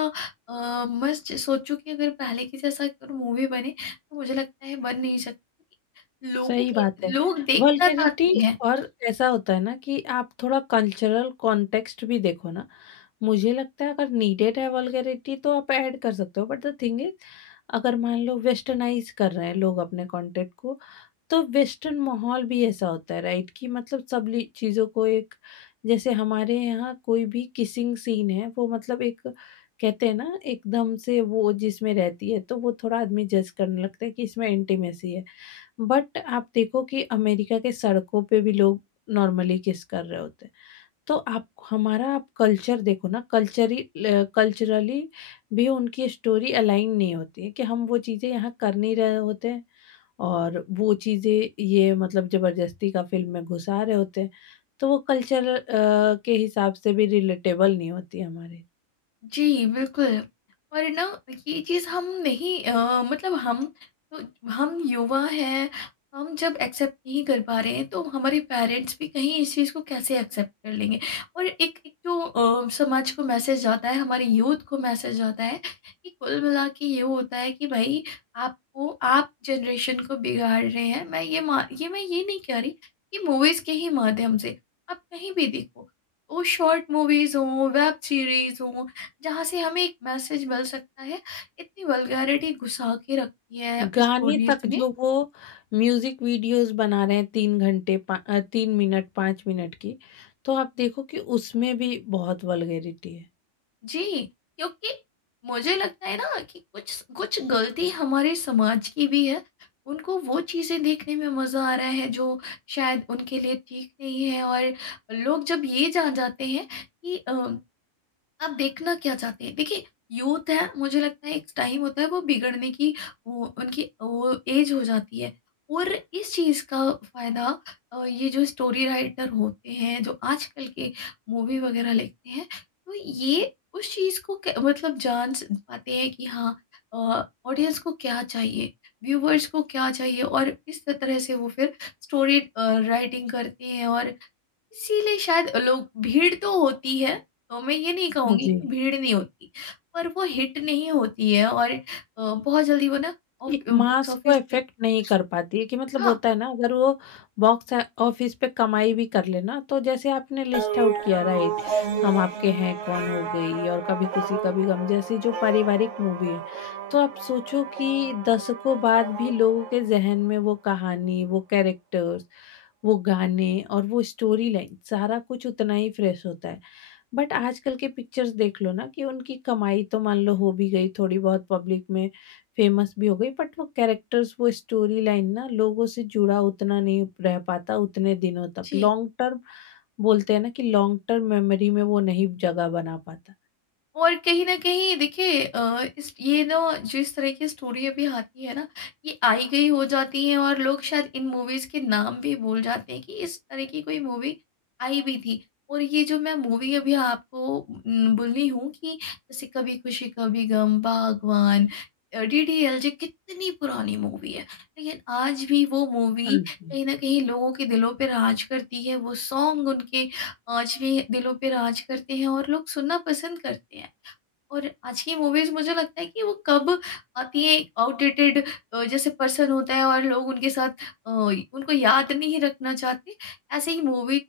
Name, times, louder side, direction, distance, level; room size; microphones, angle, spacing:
voice 1, 0.0-5.3 6.2-8.5 59.3-60.2 60.7-63.7 64.1-71.7 72.0-75.7 76.2-82.7 83.1-84.5 84.9-85.8 86.3-91.4 91.8-93.9 94.2-94.8 103.8-104.3 104.6-105.0 105.4-106.4 106.7-109.4 109.9-117.6 118.4-119.8 120.1-125.3 125.7-132.6 132.9-136.6 136.9-138.7 139.0-144.1 144.8-147.2 147.5-149.3 149.5-153.1 153.4-154.3 156.0-156.2 188.7-188.9 193.9-204.3 204.8-205.4 205.7-211.9 212.1-212.9 213.3-224.1 224.5-234.2, left 7 dB, 55° left, 0.9 m, -25 dB
voice 2, 6.5-7.1 7.6-21.0 21.3-29.1 29.4-38.8 39.1-40.3 40.6-49.6 49.9-54.5 54.8-58.6 93.8-103.2 148.2-148.6 153.5-193.2 216.2-216.7, left 12 dB, 90° left, 1.0 m, -24 dB
sound 1, 160.5-170.3, right 8 dB, 70° right, 0.8 m, -30 dB
2.7 x 2.5 x 2.6 m
omnidirectional pair, 1.4 m